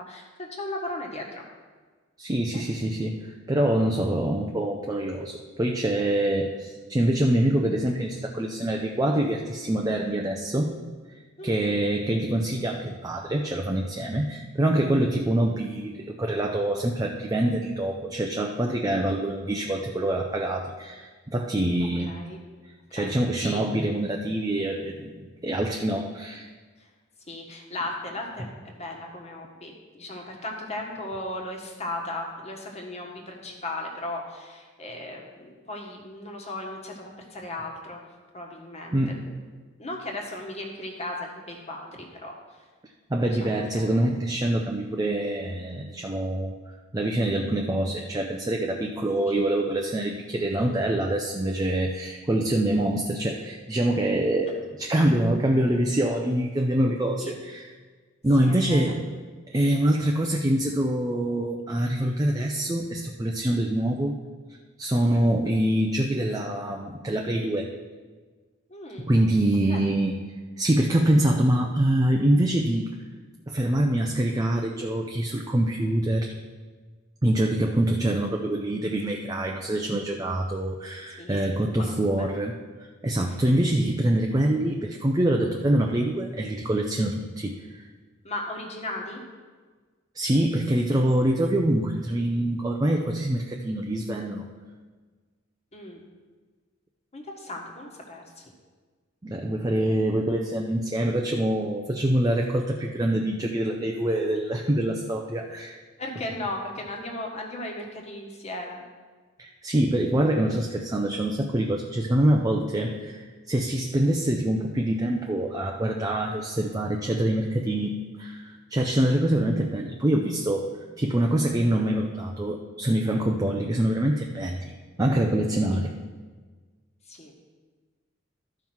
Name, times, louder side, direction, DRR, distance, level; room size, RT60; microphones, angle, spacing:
voice 1, 0.0-1.4 2.5-2.6 11.4-11.6 21.8-22.4 22.9-23.6 27.3-38.0 38.3-39.2 39.8-42.3 43.2-44.0 49.3-49.4 57.2-57.4 58.4-58.8 68.7-69.1 69.7-69.9 77.3-77.6 81.2-82.3 83.3-83.4 88.2-89.2 95.7-96.0 97.1-98.4 106.0-108.8 125.7-125.8 127.1-127.3, left 1 dB, 35° left, 1 dB, 1.5 m, -36 dB
voice 2, 2.2-10.8 11.4-22.3 22.9-26.5 38.9-39.3 43.1-46.5 46.9-57.7 58.2-64.2 64.8-67.7 69.0-70.2 70.6-72.9 73.5-76.3 77.2-82.5 82.8-87.8 90.1-94.4 99.2-105.8 109.4-120.7 121.0-125.9, right 1 dB, 20° right, 1 dB, 0.5 m, -25 dB
13.5 x 5.5 x 4.5 m, 1.4 s
head